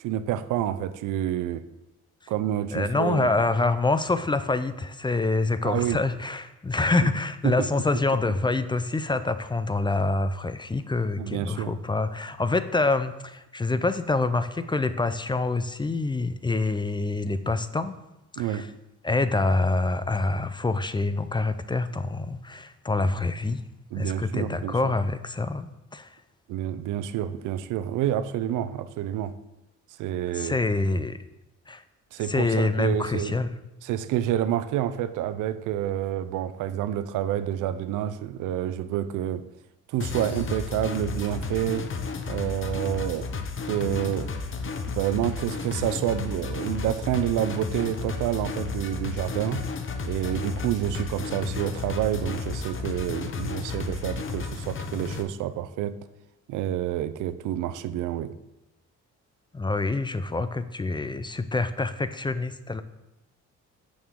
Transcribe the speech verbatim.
Tu ne perds pas en fait. Tu, comme tu Euh, non, fais. ra- rarement, sauf la faillite. C'est, c'est Ah comme ça. oui. La sensation de faillite aussi, ça t'apprend dans la vraie vie que, qu'il Bien ne faut sûr. pas. En fait, euh, je ne sais pas si tu as remarqué que les passions aussi et les passe-temps Oui. aident à, à forger nos caractères dans, dans la vraie vie. Est-ce Bien que tu es sûr, bien sûr. d'accord avec ça? Bien, bien sûr, bien sûr. Oui, absolument, absolument. C'est, C'est, c'est pour ça c'est même que c'est, crucial. c'est ce que j'ai remarqué en fait avec, euh, bon, par exemple, le travail de jardinage. Euh, je veux que tout soit impeccable, bien fait, euh, que vraiment que, que ça soit d'atteindre la beauté totale en fait du, du jardin. Et du coup, je suis comme ça aussi au travail, donc je sais que j'essaie de faire que, ce soit, que les choses soient parfaites, euh, et que tout marche bien, oui. Oui, je vois que tu es super perfectionniste.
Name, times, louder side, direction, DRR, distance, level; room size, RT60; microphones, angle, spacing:
voice 1, 0.0-1.6 2.3-3.3 5.6-6.0 7.4-7.7 11.2-11.7 18.4-18.7 23.9-24.8 26.5-29.3 30.0-30.6 32.1-33.4 33.8-39.4 39.9-41.9 42.3-43.3 43.7-44.3 44.9-49.6 50.0-56.0 56.5-58.3, right 11 dB, 90° right, 13 dB, 0.5 m, -28 dB
voice 2, 2.7-18.0 18.4-18.7 19.0-23.6 24.0-26.2 30.3-31.2 31.7-31.8 32.3-33.5 59.5-62.8, left 3 dB, 15° left, 12 dB, 0.5 m, -26 dB
sound 1, 40.0-55.2, left 4 dB, 40° left, 0.9 m, -33 dB
8.8 x 6.4 x 3.7 m, 0.93 s
cardioid pair, 90°, 30 cm